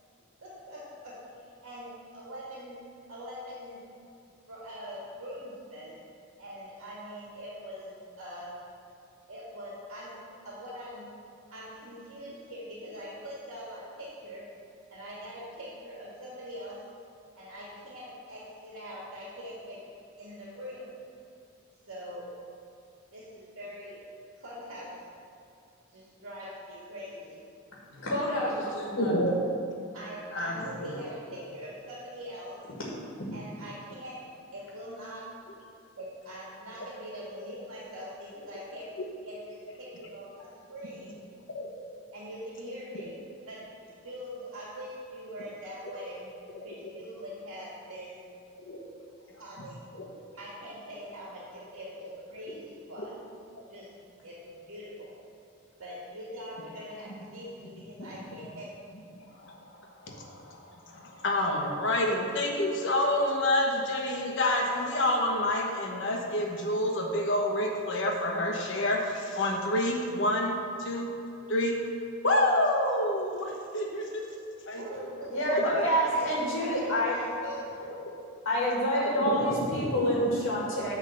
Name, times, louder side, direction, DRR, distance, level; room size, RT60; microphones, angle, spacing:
voice 1, 0.4-2.8 3.1-3.9 4.5-6.0 6.4-8.6 9.3-11.1 11.5-14.5 14.9-16.8 17.4-19.8 20.2-21.0 21.9-22.3 23.1-24.0 24.4-25.0 25.9-27.4 28.3-28.5 29.9-32.6 33.3-34.3 34.5-35.3 36.0-38.9 39.2-41.2 42.1-43.2 43.5-46.3 46.6-48.3 49.4-49.8 50.4-53.2 53.7-53.9 54.2-55.1 55.8-58.7 74.7-75.4 75.9-76.2 76.6-77.8, equal, 85° right, -6 dB, 1.7 m, -43 dB
voice 2, 27.9-29.1 75.3-77.1 78.5-80.9, equal, 80° left, -5 dB, 1.7 m, -28 dB
voice 3, 29.0-29.3 30.3-31.2 33.2-33.3 41.5-41.7 46.8-46.9 48.6-48.8 49.9-50.1 58.0-58.1 59.1-70.5 70.8-71.1 71.5-71.8 72.2-74.3 74.7-74.8 75.5-75.8 77.8-77.9 79.1-80.1, left 1 dB, 65° left, 0 dB, 1.1 m, -28 dB
9.9 x 3.7 x 6.5 m, 2.5 s
head